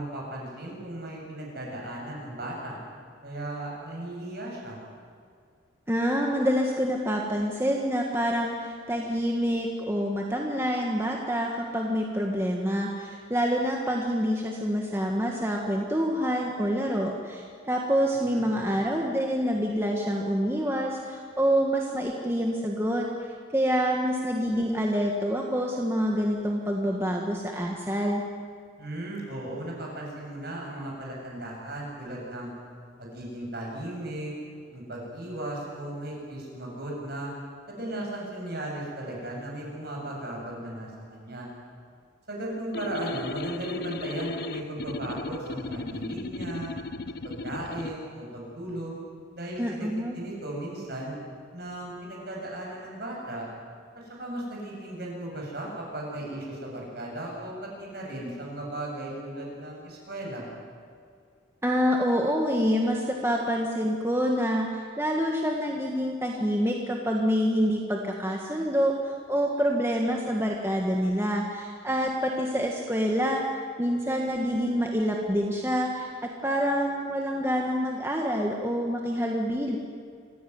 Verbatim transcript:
mapapansin kung may pinagdadaanan ng bata, kaya nahihiya siya. Ah, madalas ko napapansin na parang tahimik o matamlay ang bata kapag may problema, lalo na pag hindi siya sumasama sa kwentuhan o laro. Tapos may mga araw din na bigla siyang umiwas o mas maikli ang sagot, kaya mas nagiging alerto ako sa mga ganitong pagbabago sa asal. Hmm, oo, napapansin mo na ang mga palatandaan tulad ng pagiging tahimik, yung pag-iwas o may sumagot na kadalasang senyales talaga na may bumabagabag na nasa kanya. Sa ganitong paraan, maganda rin bantayan kung may pagbabago sa panaginip niya, sa pagkain o pagtulog dahil Mm-mm. nagdadagdag din ito minsan ng pinagdadaanan ng bata. At saka mas nagiging ganito ba siya kapag may issue sa barkada o pati na rin sa mga bagay tulad ng eskwela. Ah, oo eh. Mas napapansin ko na lalo siyang nagiging tahimik kapag may hindi pagkakasundo o problema sa barkada nila. At pati sa eskwela, minsan nagiging mailap din siya at parang walang ganang mag-aral o makihalubili.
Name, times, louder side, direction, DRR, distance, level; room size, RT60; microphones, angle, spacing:
voice 1, 0.0-2.8 3.2-4.8 18.1-18.8 28.8-32.5 33.0-34.3 34.7-37.3 37.7-41.5 42.3-46.7 47.2-48.9 49.3-49.9 50.1-51.1 51.5-53.5 54.1-60.5, right 1 dB, 50° right, -2 dB, 7.4 m, -36 dB
voice 2, 5.9-23.1 23.5-28.2 49.6-50.2 61.6-73.4 73.8-79.8, equal, 15° right, 0 dB, 1.5 m, -27 dB
sound 1, 42.7-48.0, left 2 dB, 50° left, 0.7 m, -36 dB
25.5 x 15.5 x 9.5 m, 2.2 s
head